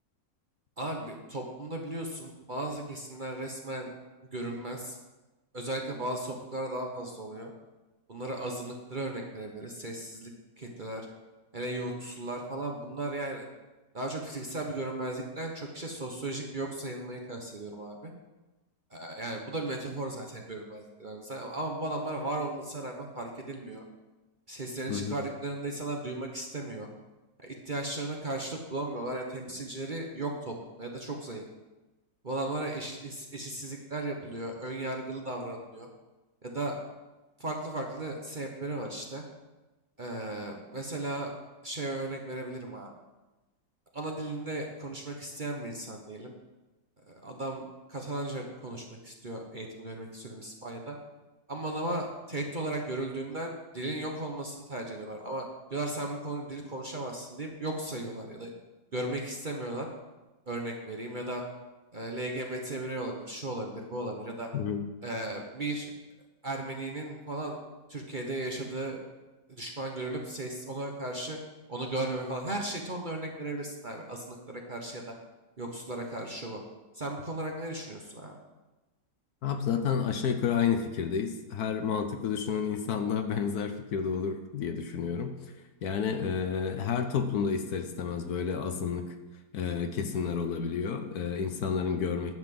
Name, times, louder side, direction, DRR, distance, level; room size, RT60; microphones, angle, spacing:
voice 1, 0.8-3.9 4.3-5.0 5.5-7.5 8.1-11.0 11.5-13.5 13.9-18.1 18.9-23.8 24.5-26.9 27.4-31.4 32.2-35.9 36.4-36.8 37.4-39.2 40.0-41.3 41.6-42.9 43.9-46.3 47.1-51.0 51.5-58.5 58.9-59.9 60.5-61.4 61.9-64.5 65.0-65.9 66.4-67.6 67.9-69.0 69.5-71.4 71.7-75.1 75.6-76.6 76.9-78.3, right 2 dB, 35° right, 1 dB, 1.0 m, -36 dB
voice 2, 64.5-64.8 79.4-85.5 85.8-89.1 89.5-92.3, left 6 dB, 65° left, 7 dB, 1.3 m, -30 dB
10.5 x 5.9 x 7.6 m, 1.1 s
omnidirectional pair, 1.9 m